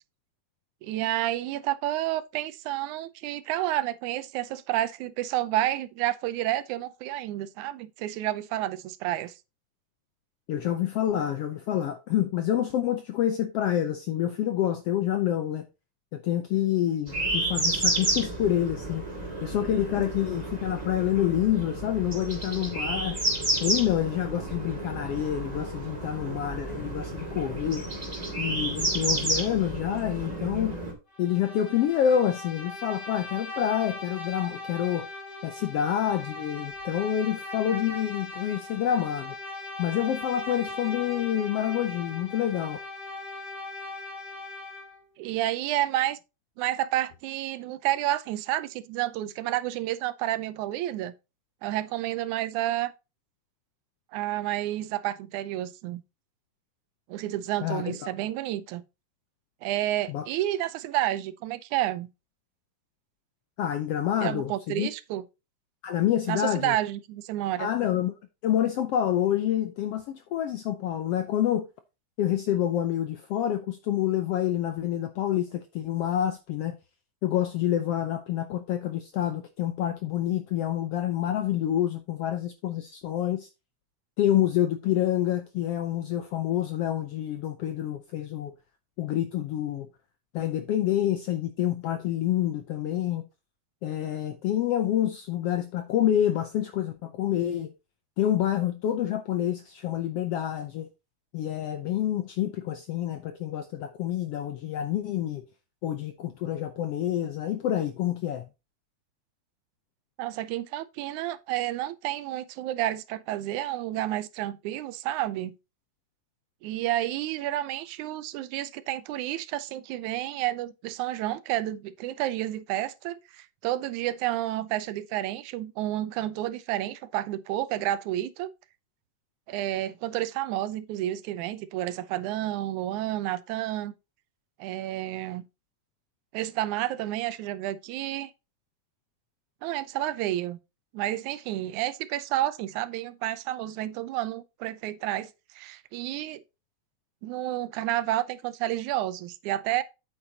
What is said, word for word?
E aí eu tava pensando que ir pra lá, né? Conhecer essas praias que o pessoal vai, já foi direto e eu não fui ainda, sabe? Não sei se você já ouviu falar dessas praias. Eu já ouvi falar, já ouvi falar. Mas eu não sou muito de conhecer praias, assim. Meu filho gosta, eu já não, né? Eu tenho que, que fazer sacrifício por ele, assim. Eu sou aquele cara que fica na praia lendo livro, sabe? Não gosta de entrar no mar. Ele não, ele já gosta de brincar na areia, ele gosta de entrar no mar, ele gosta de correr. E ele tem onze anos já, então ele já tem opinião, assim. Ele fala, pai, quero praia, quero, grama, quero é, cidade. Então ele falou de conhecer Gramado. Mas eu vou falar com ele sobre Maragogi, muito legal. E aí é mais, mais a parte do interior, assim, sabe? Sítio dos Antúlios, que é Maragogi mesmo, é uma praia meio poluída. Eu recomendo mais a, a, mais a parte interior, assim. O Sítio dos Ah, Antúlios, é legal. bem bonito. É, Ba- e nessa cidade, como é que é? Ah, em Tem algum Gramado, ponto você diz? turístico? Ah, na minha Na sua cidade? cidade que você mora? Ah, não, eu eu moro em São Paulo. Hoje tem bastante coisa em São Paulo, né? Quando eu recebo algum amigo de fora, eu costumo levar ele na Avenida Paulista, que tem uma ASP, né? Eu gosto de levar na Pinacoteca do Estado, que tem um parque bonito e é um lugar maravilhoso, com várias exposições. Tem o Museu do Ipiranga, que é um museu famoso, né? Onde Dom Pedro fez o, o grito do, da independência, e tem um parque lindo também. É, tem alguns lugares para comer, bastante coisa para comer. Tem um bairro todo japonês que se chama Liberdade, e é bem típico assim, né, para quem gosta da comida, ou de anime, ou de cultura japonesa, e por aí, como que é? Nossa, aqui em Campina é, não tem muitos lugares para fazer, é um lugar mais tranquilo, sabe? E aí, geralmente, os, os dias que tem turista, assim, que vem é do, de São João, que é do, de trinta dias de festa. Todo dia tem uma festa diferente, um, um cantor diferente, o Parque do Povo, é gratuito. É, cantores famosos, inclusive, que vêm, tipo Elé Safadão, Luan, Natan, esse da Mata também, acho que já veio aqui. Eu não lembro se ela veio. Mas, enfim, é esse pessoal, assim, sabe? Bem mais famoso, vem todo ano, o prefeito traz. E no carnaval tem encontros religiosos. E até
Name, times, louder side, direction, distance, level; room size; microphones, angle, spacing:
voice 1, 0.8-9.3 45.2-46.2 46.6-51.1 51.6-52.9 54.1-56.0 57.1-58.8 59.6-62.1 64.2-65.2 66.3-67.7 110.2-115.5 116.6-128.5 129.5-133.9 134.6-135.4 136.3-138.3 139.6-140.6 140.9-146.4 147.2-149.8, right 14 dB, 80° right, 2.0 m, -30 dB
voice 2, 10.5-15.7 16.2-19.0 19.4-23.2 23.6-27.9 28.4-30.8 31.2-35.1 35.4-39.3 39.8-42.8 57.6-58.1 60.1-60.3 63.6-64.9 65.8-66.7 67.6-68.1 68.4-71.7 72.2-76.8 77.2-83.5 84.2-88.5 89.0-89.9 90.3-93.2 93.8-97.7 98.2-100.9 101.3-105.4 105.8-108.5, left 11 dB, 85° left, 1.3 m, -27 dB
sound 1, 17.1-30.9, right 2 dB, 15° right, 2.0 m, -31 dB
Bowed string instrument, 31.1-45.0, left 2 dB, 35° left, 2.3 m, -39 dB
8.8 x 8.2 x 2.8 m
omnidirectional pair, 3.6 m